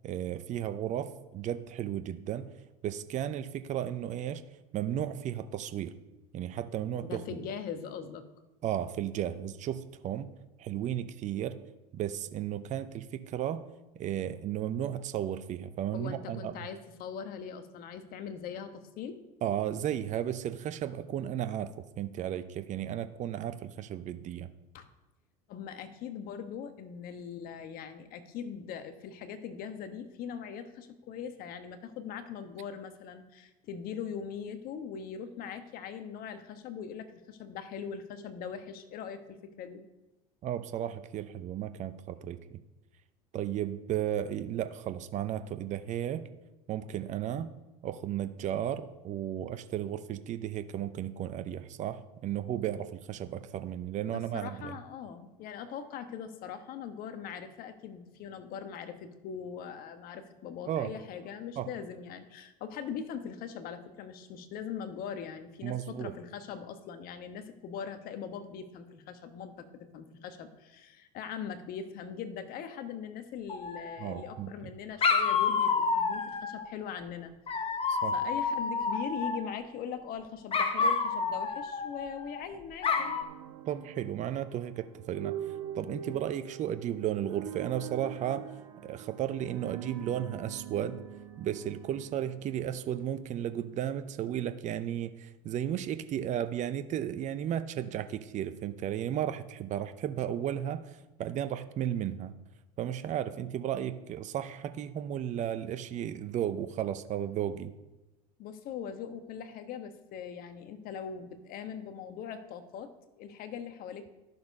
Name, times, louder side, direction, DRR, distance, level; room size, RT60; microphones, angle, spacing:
voice 1, 0.0-2.5 2.8-4.4 4.7-6.0 6.3-7.2 8.6-10.3 10.6-11.6 11.9-13.6 14.0-16.5 19.4-24.5 40.4-42.6 43.3-46.3 46.7-47.5 47.8-54.8 60.7-60.9 61.6-61.7 65.6-66.1 74.0-74.5 77.9-78.2 83.7-88.5 88.8-91.0 91.4-102.3 102.8-107.7, right 10 dB, 40° right, 11 dB, 0.7 m, -34 dB
voice 2, 7.0-8.2 15.9-19.2 24.7-24.9 25.5-39.8 54.1-77.3 78.1-83.1 108.4-114.1, left 7 dB, 50° left, 8 dB, 1.3 m, -41 dB
Dog, 73.5-74.3 75.0-76.7 77.5-79.6 80.5-82.4 82.8-83.2, left 5 dB, 30° left, 1.3 m, -29 dB
sound 1, 82.9-93.0, right 10 dB, 70° right, 1.7 m, -43 dB
11.5 x 6.7 x 5.4 m, 1.0 s
hypercardioid pair, 85°, 19 cm